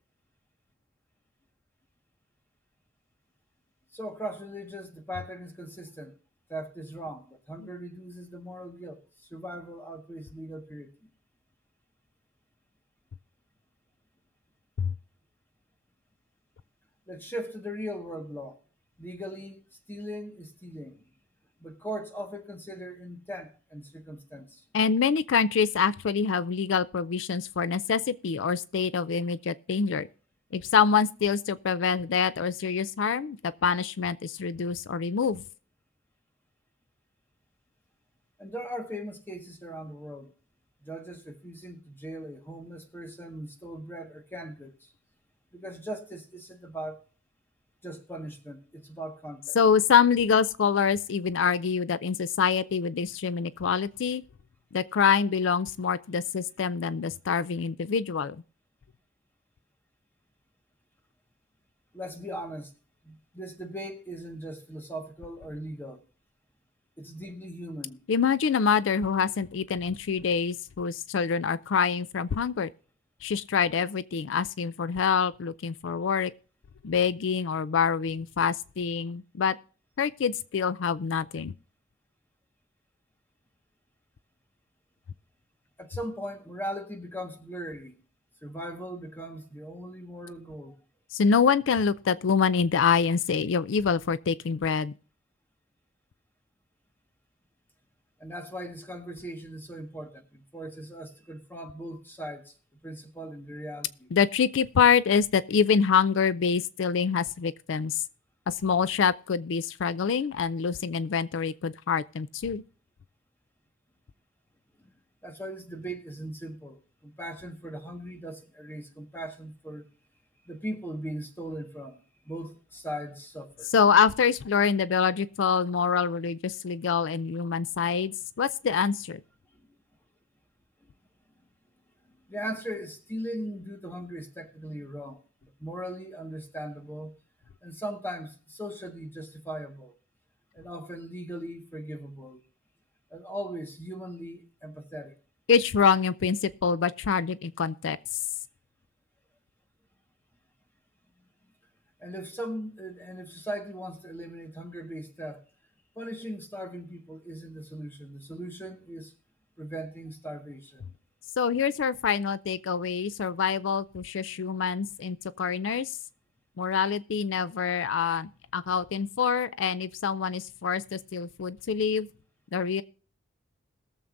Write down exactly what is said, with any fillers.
So across religions, the pattern is consistent. Theft is wrong, but hunger reduces the moral guilt. Survival outweighs legal purity. Let's shift to the real world law. Legally, stealing is stealing, but courts often consider intent and circumstance. And many countries actually have legal provisions for necessity or state of immediate danger. If someone steals to prevent death or serious harm, the punishment is reduced or removed. And there are famous cases around the world. Judges refusing to jail a homeless person who stole bread or canned goods. Because justice isn't about just punishment, it's about context. So, some legal scholars even argue that in society with extreme inequality, the crime belongs more to the system than the starving individual. Let's be honest, this debate isn't just philosophical or legal, it's deeply human. Imagine a mother who hasn't eaten in three days, whose children are crying from hunger. She's tried everything, asking for help, looking for work, begging or borrowing, fasting, but her kids still have nothing. At some point, morality becomes blurry. Survival becomes the only moral goal. So no one can look that woman in the eye and say, "You're evil for taking bread." And that's why this conversation is so important. It forces us to confront both sides, the principle and the reality. The tricky part is that even hunger based stealing has victims. A small shop could be struggling, and losing inventory could hurt them too. That's why this debate isn't simple. Compassion for the hungry doesn't erase compassion for the people being stolen from. Both sides suffer. So, after exploring the biological, moral, religious, legal, and human sides, what's the answer? The answer is stealing due to hunger is technically wrong, but morally understandable and sometimes socially justifiable, and often legally forgivable, and always humanly empathetic. Each wrong in principle but tragic in context. And if some and if society wants to eliminate hunger-based theft, punishing starving people isn't the solution. The solution is preventing starvation. So, here's our final takeaway: survival pushes humans into corners, morality never uh, accounted for, and if someone is forced to steal food to live, the real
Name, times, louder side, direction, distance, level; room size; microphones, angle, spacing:
voice 1, 3.9-6.2 6.5-10.9 17.1-18.6 19.0-19.6 19.9-21.0 21.6-24.6 38.4-40.3 40.8-44.9 45.5-47.0 47.8-49.6 61.9-62.7 63.0-66.0 67.0-68.0 85.8-88.0 88.4-90.8 98.2-102.6 102.8-104.1 114.8-114.9 115.2-119.8 120.4-123.7 130.8-130.9 132.3-137.2 137.6-139.9 140.5-142.4 143.1-145.1 152.0-155.4 155.9-159.1 159.6-160.8, equal, 10° left, 1.5 m, -39 dB
voice 2, 24.7-30.1 30.5-35.4 49.6-54.2 54.7-58.4 68.1-72.7 73.2-76.3 76.8-79.6 80.0-81.5 91.1-94.9 104.1-108.0 108.5-112.6 123.7-129.2 145.5-148.0 161.4-166.0 166.6-172.1 172.5-172.8, left 6 dB, 75° left, 0.4 m, -25 dB
21.0 x 7.3 x 2.6 m
head